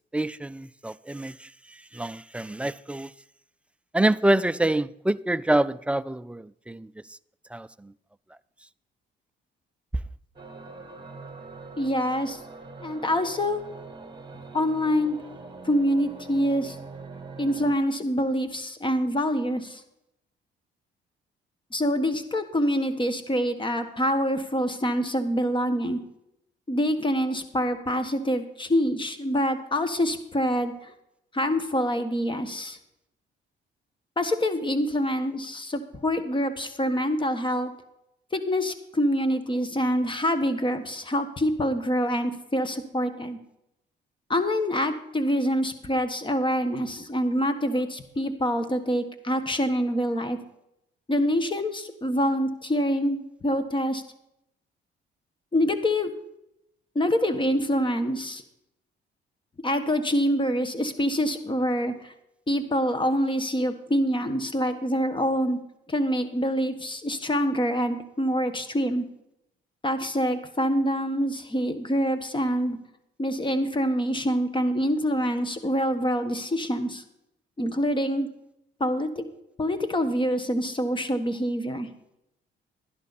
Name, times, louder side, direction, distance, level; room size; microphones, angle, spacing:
voice 1, 0.1-3.1 3.9-7.2 7.5-7.9, right 1 dB, 5° right, 0.3 m, -27 dB
sound 1, 10.4-17.7, right 3 dB, 25° right, 2.2 m, -43 dB
voice 2, 11.8-12.4 12.8-13.6 14.5-15.2 15.6-16.8 17.4-19.8 21.7-26.0 26.7-30.9 31.3-32.8 34.2-37.7 38.3-43.4 44.3-50.4 51.1-54.0 55.5-56.1 56.9-58.4 59.6-62.1 62.5-65.6 65.9-69.1 69.8-72.8 73.2-77.0 77.6-78.3 78.8-79.2 79.6-81.9, equal, 25° left, 1.5 m, -26 dB
11.5 x 11.5 x 4.2 m
cardioid pair, 90°, 20 cm